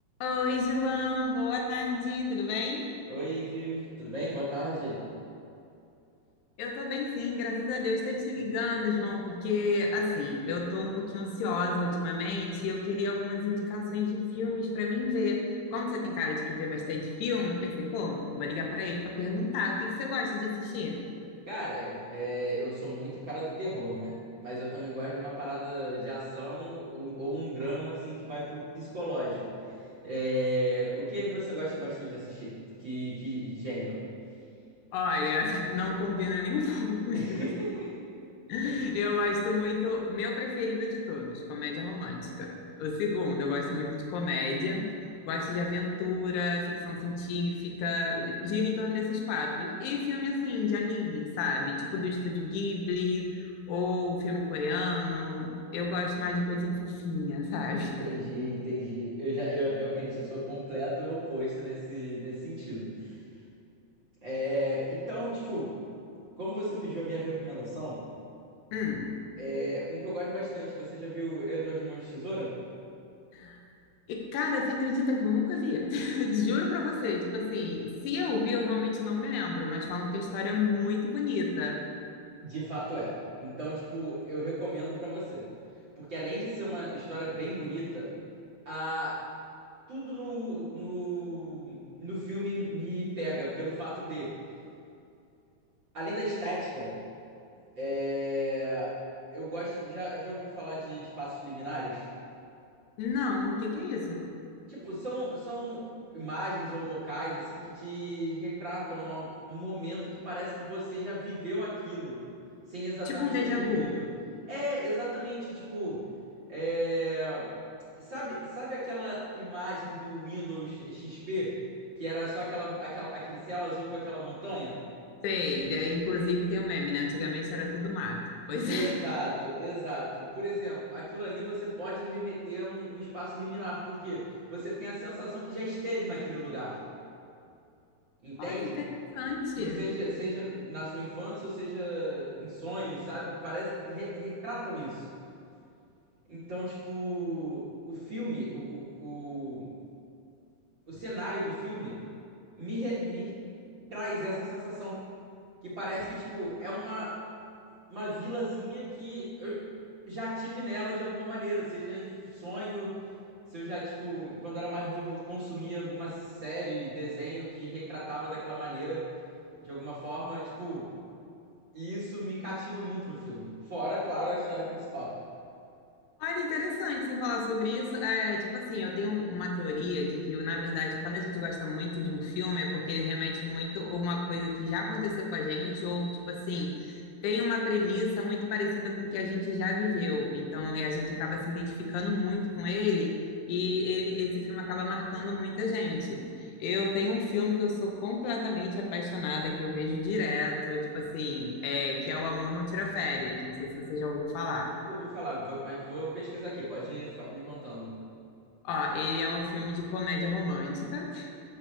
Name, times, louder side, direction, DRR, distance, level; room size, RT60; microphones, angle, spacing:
voice 1, 0.2-2.9 6.6-15.4 15.7-21.0 34.9-37.5 38.5-44.9 45.2-57.9 68.7-69.1 73.3-73.6 74.1-81.8 103.0-104.2 113.1-113.9 125.2-128.2 128.5-129.0 138.4-138.7 139.1-139.8 176.2-193.1 193.5-204.7 208.6-211.3, left 3 dB, 85° left, 0 dB, 3.0 m, -31 dB
voice 2, 3.1-5.0 21.4-34.0 37.1-37.9 38.6-38.9 57.7-63.2 64.2-65.7 66.4-68.0 69.4-72.6 82.4-85.5 86.0-88.1 88.6-89.2 89.9-94.3 95.9-96.9 97.7-98.9 99.3-102.1 104.7-112.3 112.7-114.1 114.5-116.0 116.5-117.5 117.9-121.6 122.0-124.8 128.6-136.8 138.2-138.9 139.5-145.1 146.3-149.7 150.9-152.0 152.6-153.3 153.9-155.1 155.6-157.1 157.9-159.6 160.1-163.0 163.5-169.0 169.6-170.9 171.7-175.1 204.5-207.9, right 1 dB, 50° right, -9 dB, 1.4 m, -35 dB
12.0 x 6.9 x 3.3 m, 2.5 s
omnidirectional pair, 4.7 m